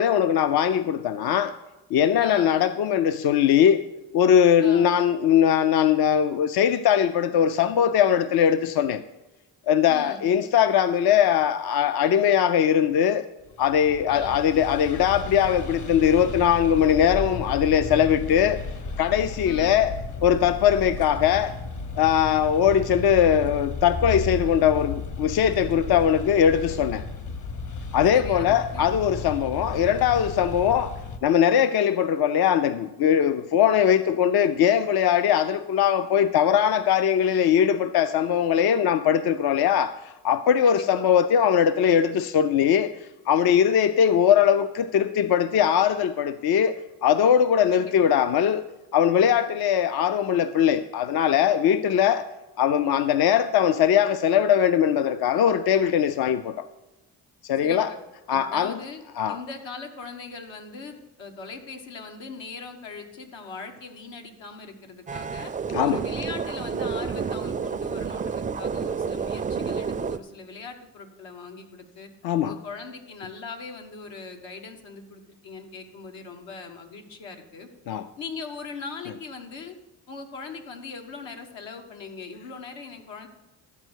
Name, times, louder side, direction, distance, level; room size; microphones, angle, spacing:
voice 1, 0.0-1.6 1.9-3.8 4.1-9.0 9.7-13.3 13.6-18.6 19.0-19.9 20.2-21.6 22.0-27.0 27.9-52.3 52.6-56.7 57.4-57.9 58.3-58.7 59.2-59.4 65.7-66.0 72.2-72.6 77.9-78.1, left 9 dB, 60° left, 0.5 m, -21 dB
voice 2, 2.2-2.5 4.6-5.0 9.9-10.2 14.1-14.4 19.4-19.8 28.1-28.9 40.6-41.1 47.7-48.2 57.6-58.0 58.3-59.0 59.3-65.5 65.8-72.1 72.4-77.7 78.2-79.7 80.1-83.3, left 4 dB, 80° left, 1.6 m, -40 dB
sound 1, 13.5-31.2, left 3 dB, 40° left, 1.1 m, -34 dB
sound 2, 65.1-70.2, right 5 dB, 20° right, 0.3 m, -29 dB
12.5 x 4.6 x 8.1 m
cardioid pair, 80°, 44 cm